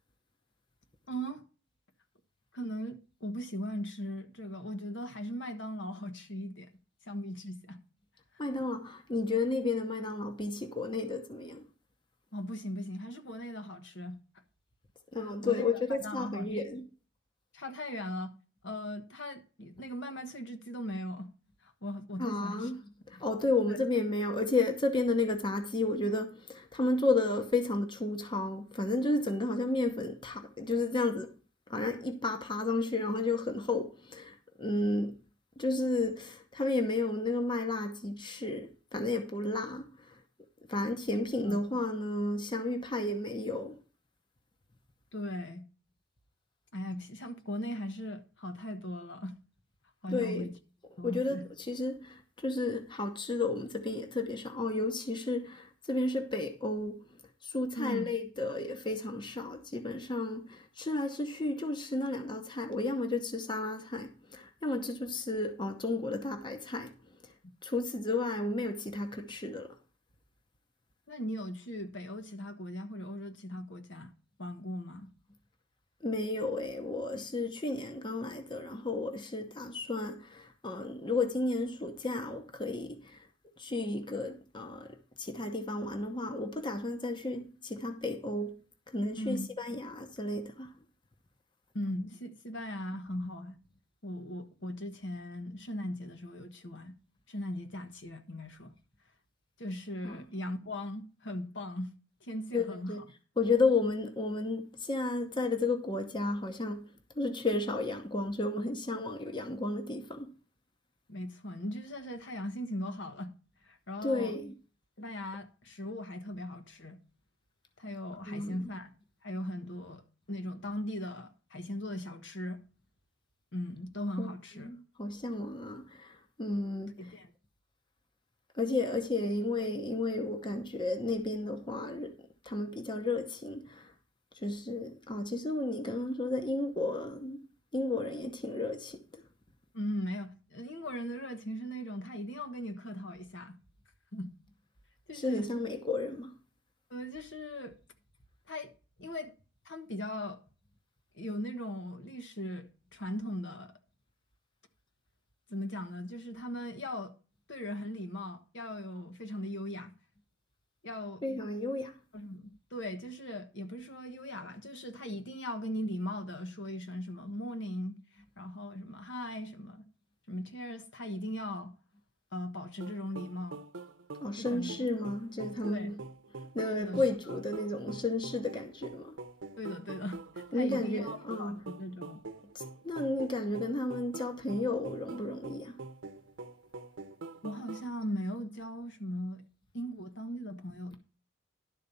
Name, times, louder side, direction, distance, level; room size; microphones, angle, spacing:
voice 1, 1.1-1.4 2.5-6.7 7.0-7.8 12.3-14.2 15.4-16.6 17.5-18.3 18.6-21.3 21.6-22.7 23.6-23.8 41.4-41.6 45.1-45.7 46.7-49.4 50.0-50.5 51.0-51.4 57.8-58.1 71.1-74.1 74.4-75.1 89.2-89.5 91.7-93.6 94.0-96.9 97.3-98.7 99.6-101.9 102.2-102.9 111.1-113.3 113.7-114.3 115.0-117.0 117.8-118.9 119.2-120.0 120.3-122.6 123.5-124.7 127.0-127.3 139.7-143.6 144.1-144.3 145.1-145.5 146.9-147.7 148.5-148.7 149.0-149.3 149.6-150.4 151.1-153.7 155.5-157.1 157.5-159.9 160.8-161.2 162.1-169.8 170.3-171.7 172.3-173.6 174.4-174.7 175.6-175.9 176.8-177.0 179.6-182.2 187.4-189.4 189.7-191.0, left 1 dB, 65° left, 1.3 m, -39 dB
voice 2, 8.4-11.6 15.1-16.8 22.2-22.8 23.1-31.4 31.7-35.2 35.6-40.2 40.7-43.8 50.1-50.5 51.0-67.3 67.6-69.8 76.0-83.3 83.6-88.6 88.9-90.8 100.0-100.2 102.5-103.0 103.4-110.3 114.0-114.5 118.3-118.7 124.2-124.3 124.6-127.2 128.5-133.9 134.3-137.4 137.7-139.2 145.1-146.4 161.2-162.0 174.2-176.0 176.3-179.2 180.5-181.6 182.5-185.8, left 2 dB, 25° left, 0.9 m, -33 dB
sound 1, 172.8-187.9, right 3 dB, 75° right, 0.7 m, -45 dB
11.5 x 4.1 x 6.8 m
head